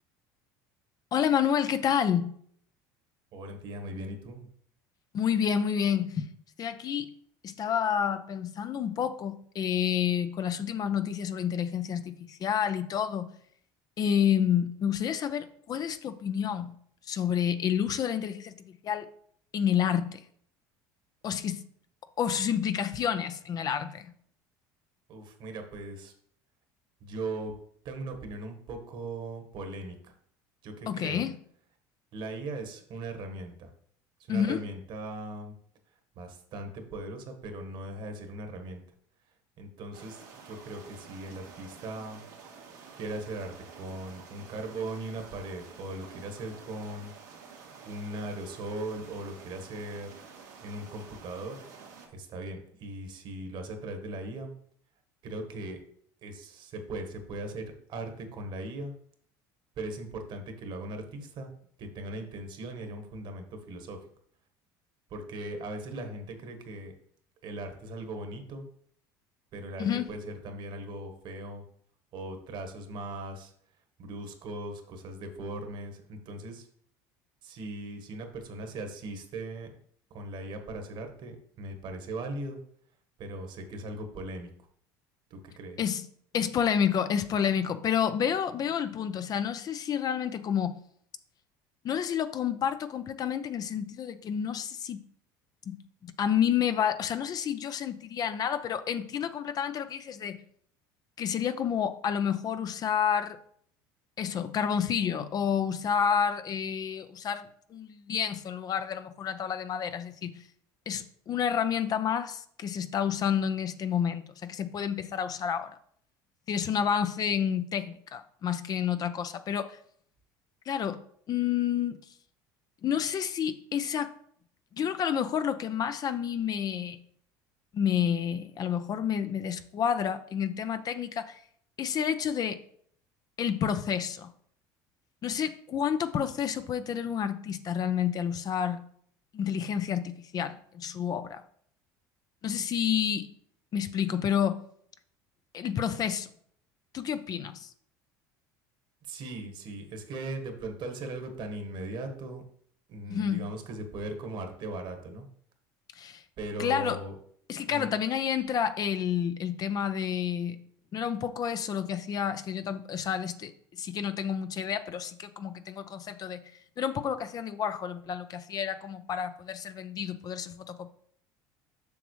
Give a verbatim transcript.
Hola Manuel, ¿qué tal? Hola tía, muy bien, ¿y tú? Muy bien, muy bien. Estoy aquí, estaba pensando un poco eh, con las últimas noticias sobre inteligencia artificial y todo. Eh, me gustaría saber cuál es tu opinión sobre el uso de la inteligencia artificial en el arte o, si es- o sus implicaciones en el arte. Uf, mira, pues yo tengo una opinión un poco polémica. ¿Yo qué Ok. creo? La I A es una herramienta, es una Ujú. herramienta bastante poderosa, pero no deja de ser una herramienta. Entonces yo creo que si el artista quiere hacer arte con un carbón y una pared, o lo quiere hacer con un aerosol, o lo quiere hacer en un computador, está bien. Y si lo hace a través de la I A, creo que es, se puede, se puede hacer arte con la I A, pero es importante que lo haga un artista, que tenga una intención y haya un fundamento filosófico. Porque a veces la gente cree que el arte es algo bonito, pero el arte Ujú. puede ser también algo feo o trazos más bruscos, cosas deformes. Entonces, si, si una persona se asiste con la I A para hacer arte, me parece válido, pero sé que es algo polémico. ¿Tú qué crees? Es, es polémico, es polémico, pero veo, veo el punto. O sea, no sé si realmente como... No sé si lo comparto completamente en el sentido de que no sé si a mí me va, o sea, no sé si yo sentiría nada, pero entiendo completamente lo que dices de que sería como a lo mejor usar eso, carboncillo o usar, eh, usar un lienzo en lugar de a lo mejor una tabla de madera. Es decir, es una herramienta más que se está usando en este momento, o sea, que se puede empezar a usar ahora. Es decir, es un avance en técnica más que en otra cosa, pero claro, mm, no sé si esa... Yo creo que a lo mejor lo que más a mí me, me a lo mejor me, me descuadra en el tema técnica es el hecho de el proceso. No sé cuánto proceso puede tener un artista realmente al usar inteligencia artificial en su obra. No sé si me explico, pero el proceso. ¿Tú qué opinas? Sí, sí, es que de pronto al ser algo tan inmediato, mm, Ujú. digamos que se puede ver como arte barato, ¿no? Claro, Pero es que claro, mm, también ahí entra el, el tema de... No era un poco eso lo que hacía, es que yo tam- o sea, de este, sí que no tengo mucha idea, pero sí que como que tengo el concepto de... No era un poco lo que hacía Andy Warhol, en plan, lo que hacía era como para poder ser vendido, poder ser fotocopiado,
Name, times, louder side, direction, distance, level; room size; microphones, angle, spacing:
voice 1, 1.1-2.3 5.1-6.3 6.6-7.1 7.4-13.3 14.0-16.7 17.1-19.1 19.5-20.2 21.2-21.6 22.2-24.1 30.9-31.3 34.3-34.7 69.8-70.1 85.8-86.1 86.3-90.8 91.8-95.0 95.7-100.4 101.2-103.4 104.2-110.4 110.9-115.7 116.5-119.8 120.7-121.0 121.3-122.0 122.8-124.1 124.7-127.0 127.7-131.4 131.8-132.6 133.4-134.3 135.2-138.9 139.3-141.4 142.4-143.3 143.7-144.6 145.5-146.3 146.9-147.7 153.1-153.5 155.9-156.2 156.6-157.0 157.5-160.6 160.9-163.5 163.8-166.4 166.8-170.9, left 8 dB, 45° left, 0.6 m, -29 dB
voice 2, 3.3-4.5 25.1-26.1 27.0-27.5 27.8-30.1 30.6-31.2 32.1-33.7 34.2-35.5 36.1-38.8 39.6-42.2 43.0-47.1 47.8-50.1 50.6-51.6 52.1-54.5 55.2-55.8 56.2-58.9 59.8-61.5 61.8-64.0 65.1-66.9 67.4-68.6 69.5-71.6 72.1-73.5 74.0-76.7 77.4-79.7 80.1-82.6 83.2-84.5 85.3-85.8 149.1-152.4 152.9-155.3 156.4-157.1 157.7-157.9, right 2 dB, 55° right, 1.5 m, -39 dB
sound 1, 39.9-52.1, right 5 dB, 90° right, 1.6 m, -50 dB
7.0 x 6.0 x 3.2 m
supercardioid pair, 85°, 9 cm